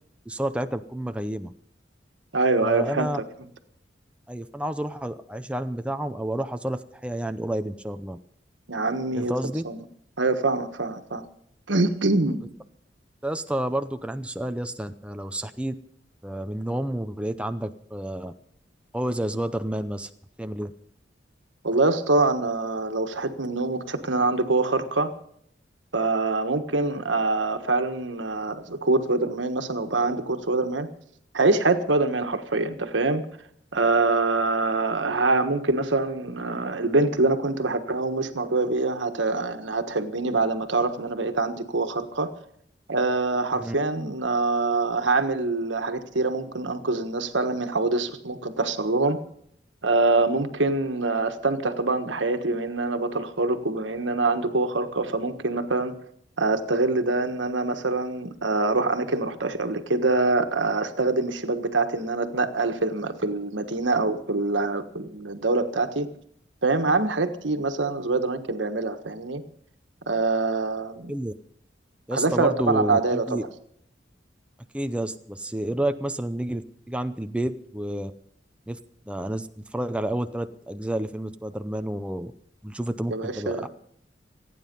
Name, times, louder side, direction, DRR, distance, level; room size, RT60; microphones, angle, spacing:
voice 1, 0.3-1.5 2.6-3.2 4.3-8.2 9.1-9.6 13.2-15.7 16.2-18.3 18.9-20.1 20.4-20.7 43.5-43.7 71.1-71.3 72.1-73.4 74.7-78.1 78.7-78.8 79.1-82.3 82.6-83.7, right 1 dB, 5° right, 8 dB, 0.6 m, -30 dB
voice 2, 2.3-3.1 8.7-9.3 9.6-9.8 10.2-11.3 11.7-12.4 21.6-25.1 25.9-30.9 31.3-33.2 33.7-42.3 42.9-49.2 49.8-55.9 56.4-66.1 66.6-69.4 70.1-71.1 72.1-73.4 83.1-83.7, right 3 dB, 85° right, 7 dB, 1.5 m, -25 dB
28.0 x 9.4 x 5.4 m, 0.68 s
head